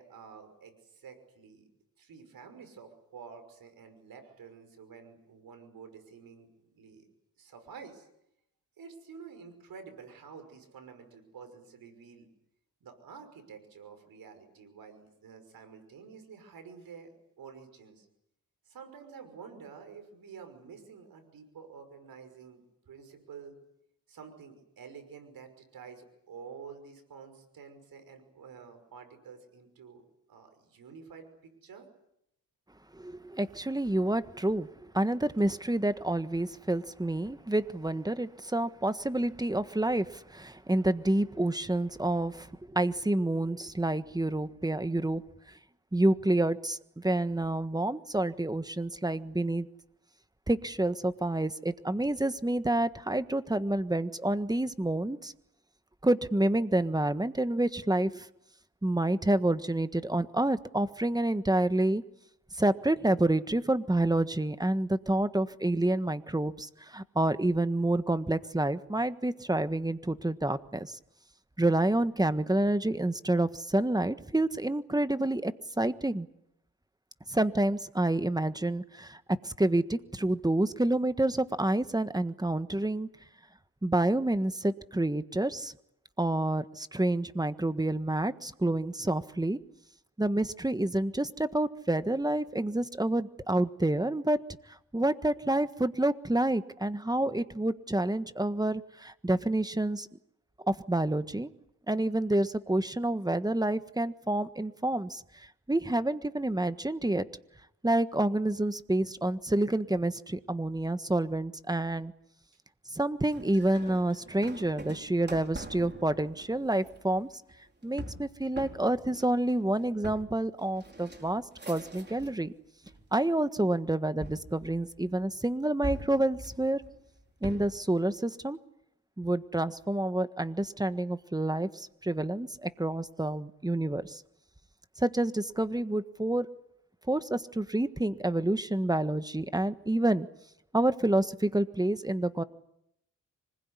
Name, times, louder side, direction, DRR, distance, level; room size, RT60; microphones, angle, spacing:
voice 1, 0.0-1.7 2.0-7.1 7.4-8.1 8.8-12.3 12.8-18.1 18.7-23.6 24.1-31.9, right 6 dB, 85° right, 8 dB, 5.9 m, -49 dB
voice 2, 32.9-45.2 45.9-49.7 50.5-55.3 56.0-58.3 58.8-62.0 62.5-71.0 71.6-76.3 77.3-83.1 83.8-85.7 86.2-89.6 90.2-94.4 94.7-100.1 100.6-101.5 101.9-107.3 107.8-112.1 112.9-117.3 117.8-122.5 123.1-126.8 127.4-128.6 129.2-134.2 135.0-136.5 137.1-140.3 140.7-142.4, right 1 dB, 10° right, 12 dB, 1.5 m, -28 dB
sound 1, 113.3-122.5 122.8-123.5 124.2-125.3 125.8-127.9, right 2 dB, 30° right, 4.4 m, -44 dB
26.0 x 20.5 x 9.8 m, 0.78 s
cardioid pair, 75°, 34 cm